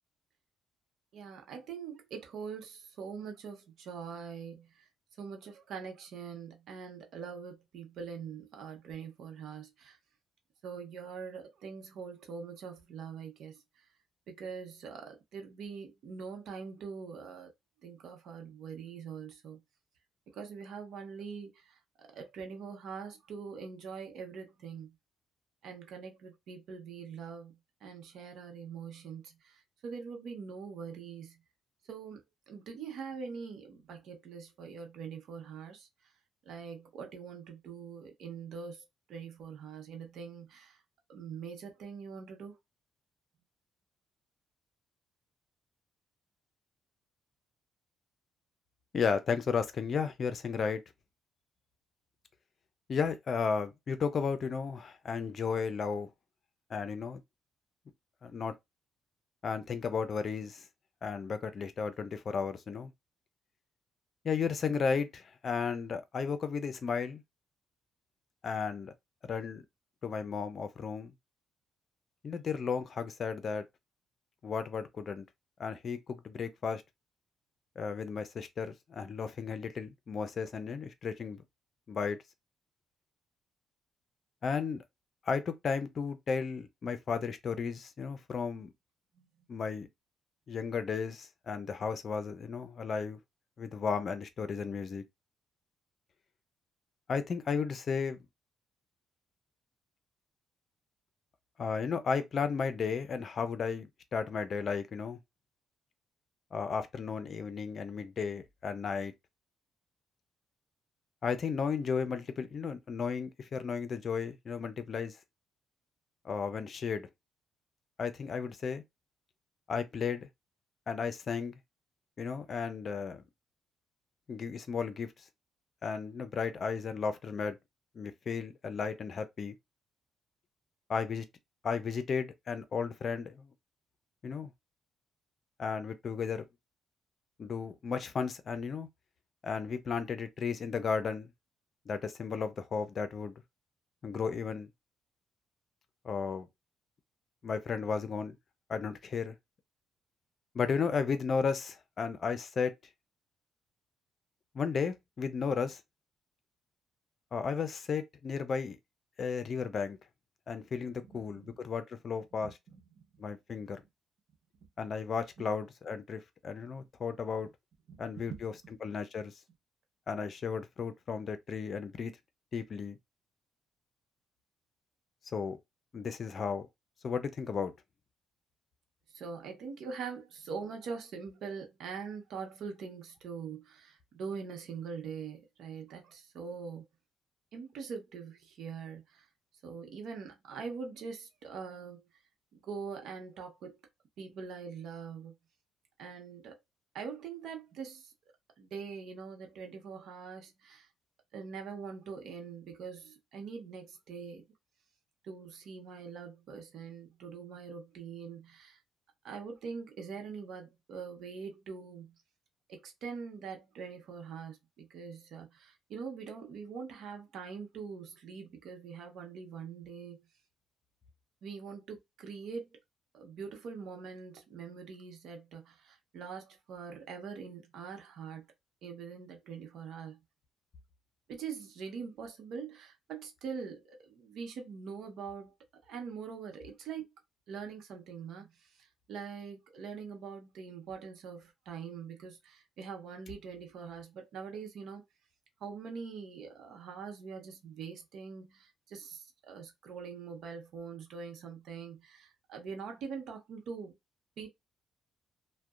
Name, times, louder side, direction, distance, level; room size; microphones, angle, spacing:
voice 1, 1.1-4.9 5.2-10.0 10.6-13.8 14.3-17.5 17.8-19.6 20.3-24.9 25.6-31.4 31.9-35.9 36.4-40.8 41.1-42.6 89.2-89.3 161.0-161.5 162.4-163.0 167.4-167.5 167.9-168.4 179.1-186.9 187.5-189.3 189.6-192.0 192.5-193.8 194.2-195.4 196.0-196.6 196.9-198.1 198.6-200.9 201.3-204.5 205.2-208.8 209.2-212.2 212.7-220.2 221.4-222.8 223.1-228.5 228.8-230.2 231.3-235.5 235.8-237.0 237.5-245.0 245.6-254.0 254.4-254.5, right 6 dB, 75° right, 0.8 m, -43 dB
voice 2, 48.9-50.8 52.9-56.1 56.7-57.2 58.2-58.5 59.4-60.6 61.0-62.9 64.2-67.2 68.4-68.9 69.2-69.6 70.0-71.1 72.2-73.6 74.4-75.3 75.6-76.8 77.8-81.4 81.9-82.2 84.4-84.8 85.3-88.7 89.5-89.9 90.5-93.2 93.6-95.0 97.1-98.2 101.6-105.2 106.5-109.1 111.2-115.2 116.2-117.1 118.0-118.8 119.7-120.3 120.9-121.5 122.2-123.2 124.3-125.1 125.8-127.6 128.0-129.5 130.9-131.2 131.6-133.5 134.2-134.5 135.6-136.4 137.4-138.9 139.4-141.3 141.9-143.3 144.0-144.7 146.0-146.5 147.4-148.4 148.7-149.3 150.5-152.7 154.5-155.8 157.3-158.8 159.2-160.0 160.5-162.5 163.2-163.8 164.8-167.5 168.0-168.5 168.8-169.3 170.1-172.1 172.5-173.0 175.3-175.6 175.9-176.7 177.0-177.7, left 5 dB, 50° left, 0.5 m, -34 dB
2.7 x 2.2 x 2.4 m
cardioid pair, 90°, 0 cm